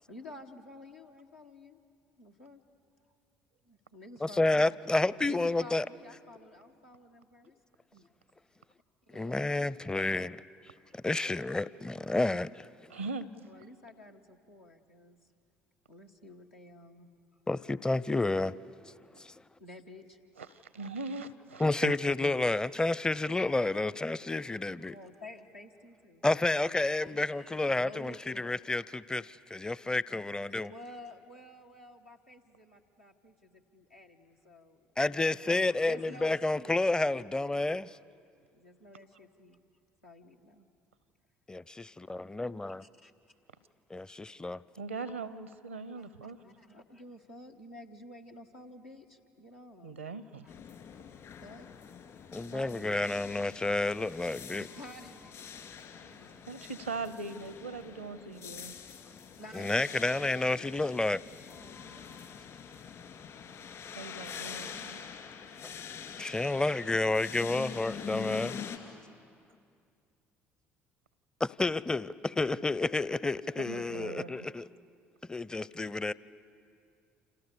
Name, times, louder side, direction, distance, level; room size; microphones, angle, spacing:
voice 1, 0.1-1.8 2.2-2.6 3.6-4.6 5.2-7.6 7.9-8.1 9.1-9.5 13.4-15.2 15.9-17.4 19.6-20.2 24.7-28.7 30.5-37.2 38.5-39.6 40.0-40.7 42.8-43.1 45.9-50.0 50.4-50.6 50.9-51.0 51.4-51.7 52.5-53.1 54.6-56.4 59.4-60.7 61.5-62.2 63.6-65.0, left 1 dB, 90° left, 1.4 m, -52 dB
voice 2, 4.2-5.8 9.1-10.4 10.9-12.7 17.5-18.5 19.2-19.3 21.6-25.0 26.2-30.7 35.0-38.0 42.1-42.8 43.9-44.6 52.3-54.6 59.5-61.2 66.2-68.6 71.4-74.7 75.3-76.1, left 2 dB, 10° left, 0.5 m, -30 dB
voice 3, 12.9-13.3 20.4-21.9 44.8-46.4 49.8-50.5 56.5-58.7 64.0-64.7 73.6-74.4, right 3 dB, 90° right, 0.7 m, -40 dB
sound 1, 50.5-68.8, left 7 dB, 50° left, 2.7 m, -45 dB
29.0 x 27.0 x 6.9 m
figure-of-eight pair, 55°, 7 cm